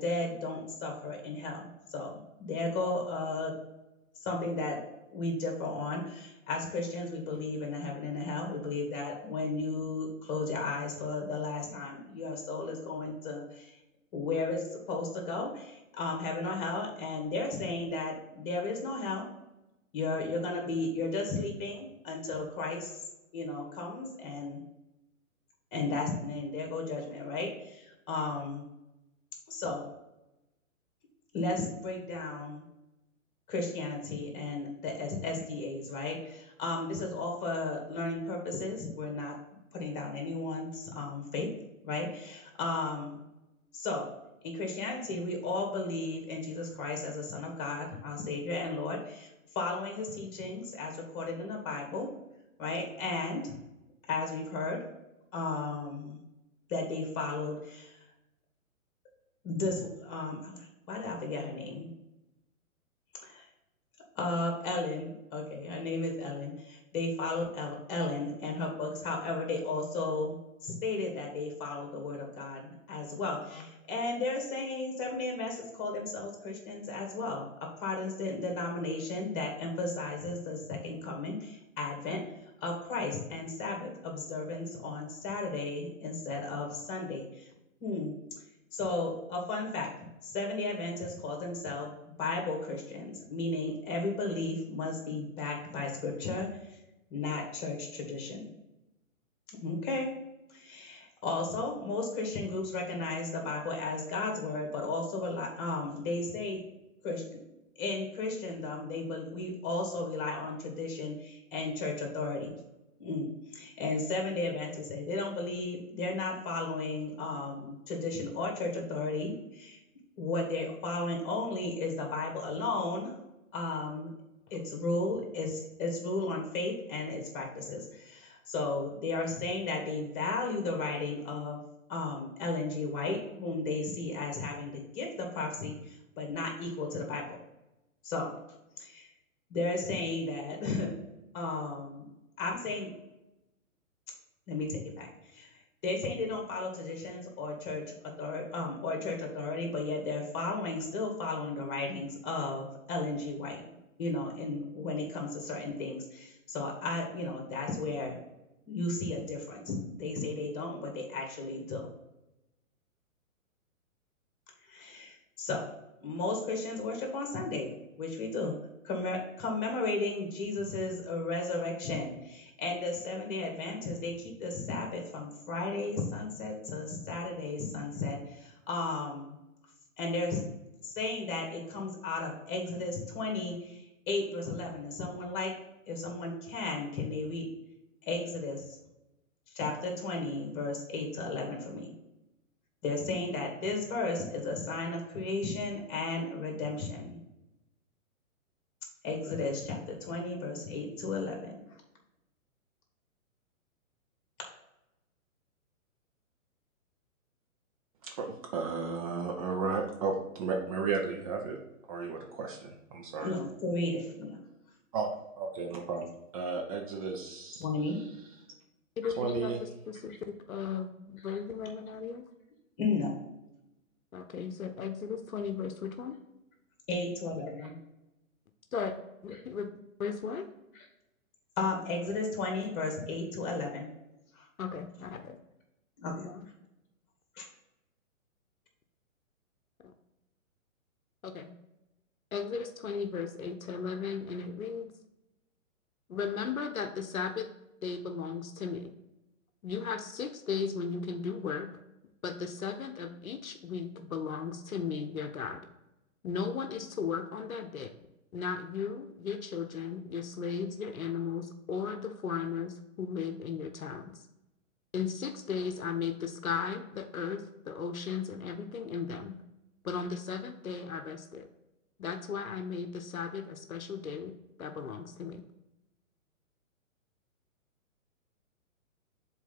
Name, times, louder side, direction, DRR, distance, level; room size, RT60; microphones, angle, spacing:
voice 1, 0.0-3.5 4.2-4.8 5.1-13.8 14.1-19.3 19.9-22.9 23.3-24.6 25.7-28.6 29.5-29.9 31.3-32.6 33.5-39.3 39.7-41.5 41.8-43.2 43.7-44.1 44.4-52.1 52.6-53.6 54.1-54.8 55.3-56.2 56.7-58.0 59.4-60.6 60.9-61.9 63.2-63.5 64.2-77.5 77.8-82.2 82.6-87.5 87.8-88.1 88.7-96.8 97.1-98.4 99.5-100.1 100.5-106.6 107.0-107.2 107.8-112.5 113.0-119.8 120.2-123.1 123.5-124.1 124.5-131.6 131.9-137.4 138.0-138.3 138.8-139.1 139.5-140.9 141.3-142.1 142.4-142.9 144.5-145.1 145.3-145.5 145.8-147.8 148.2-153.6 154.0-158.2 158.7-161.9 164.7-165.6 166.0-167.7 168.0-168.5 168.8-179.4 180.0-180.4 180.8-185.5 185.9-187.5 188.0-188.8 189.5-191.9 192.8-197.2 199.0-201.5 213.2-214.4 217.6-218.0 222.8-223.2 226.9-227.7 231.6-233.9 234.3-234.5 236.0-236.3 237.4-237.5, left 3 dB, 35° left, 1 dB, 2.2 m, -34 dB
voice 2, 208.0-211.6 211.9-213.3 214.9-216.1 216.3-217.7 219.2-219.6, right 4 dB, 25° right, 2 dB, 0.6 m, -34 dB
voice 3, 219.0-222.3 224.1-226.1 228.7-228.9 229.2-229.7 230.0-230.5 234.6-235.4 236.2-236.5 239.8-239.9 241.2-241.5 242.3-244.9 246.1-247.5 247.8-248.9 249.6-251.7 252.2-255.6 256.2-257.9 258.3-264.2 264.9-269.4 269.8-271.5 272.0-275.4, left 6 dB, 75° left, 7 dB, 0.8 m, -36 dB
7.2 x 4.0 x 3.9 m, 0.92 s
hypercardioid pair, 130°, 42 cm